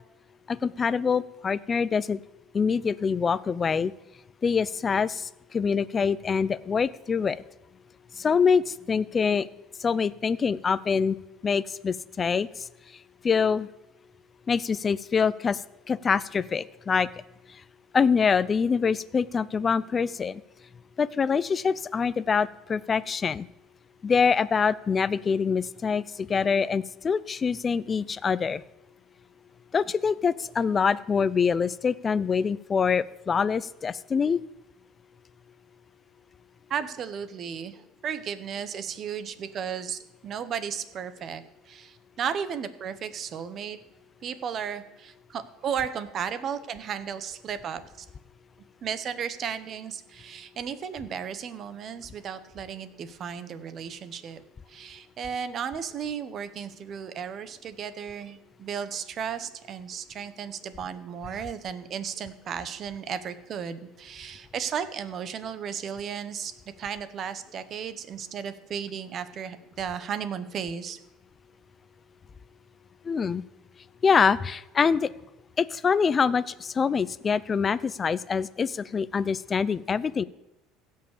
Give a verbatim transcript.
A compatible partner doesn't immediately walk away, they assess, communicate, and work through it. Soulmates thinking, soulmate thinking often makes mistakes feel makes mistakes feel cas- catastrophic, like, oh no, the universe picked up the wrong person. But relationships aren't about perfection. They're about navigating mistakes together and still choosing each other. Don't you think that's a lot more realistic than waiting for flawless destiny? Absolutely. Forgiveness is huge because nobody's perfect. Not even the perfect soulmate. People are co- who are compatible can handle slip-ups, misunderstandings, and even embarrassing moments without letting it define the relationship. And honestly, working through errors together builds trust and strengthens the bond more than instant passion ever could. It's like emotional resilience, the kind that lasts decades instead of fading after the honeymoon phase. Hmm. Yeah, and it's funny how much soulmates get romanticized as instantly understanding everything.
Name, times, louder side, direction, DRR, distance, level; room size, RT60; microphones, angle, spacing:
voice 1, 0.5-2.2 2.5-3.9 4.4-7.4 8.2-9.5 9.8-11.2 11.4-12.7 13.2-13.7 14.5-15.6 15.9-17.1 17.5-17.6 17.9-20.4 21.0-23.5 24.0-28.6 29.7-34.4 73.0-73.4 74.0-75.1 75.6-80.2, left 6 dB, 30° left, 18 dB, 0.6 m, -25 dB
voice 2, 36.7-43.8 44.2-48.0 48.8-54.4 54.7-66.5 66.8-71.0, right 7 dB, 45° right, 12 dB, 1.2 m, -34 dB
16.0 x 5.7 x 6.8 m, 0.95 s
supercardioid pair, 90°, 0 cm